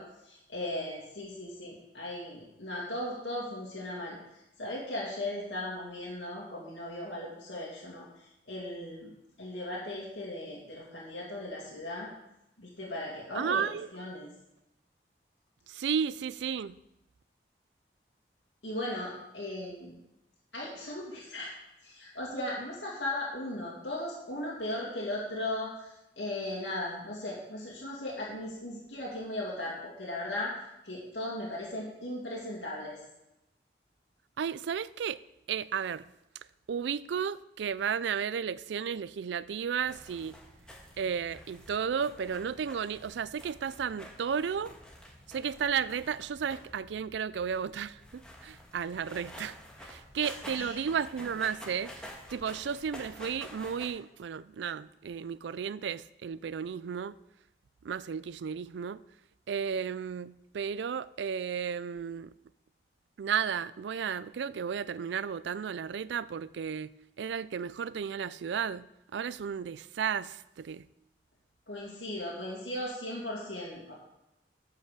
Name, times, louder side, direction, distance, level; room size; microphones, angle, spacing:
voice 1, 0.0-9.1 9.4-12.1 12.6-14.3 18.6-19.9 20.5-21.5 21.8-30.5 30.8-33.0 50.5-50.8 71.7-73.9, left 1 dB, 85° left, 2.4 m, -37 dB
voice 2, 13.3-13.9 15.7-16.8 34.4-35.2 35.5-36.1 36.7-40.3 41.0-44.7 45.3-52.0 52.3-57.1 57.8-59.0 59.5-62.3 63.2-66.9 67.2-68.9 69.1-70.9, right 7 dB, 80° right, 0.4 m, -33 dB
sound 1, 39.8-53.9, equal, 5° left, 1.6 m, -49 dB
10.0 x 5.6 x 6.7 m
head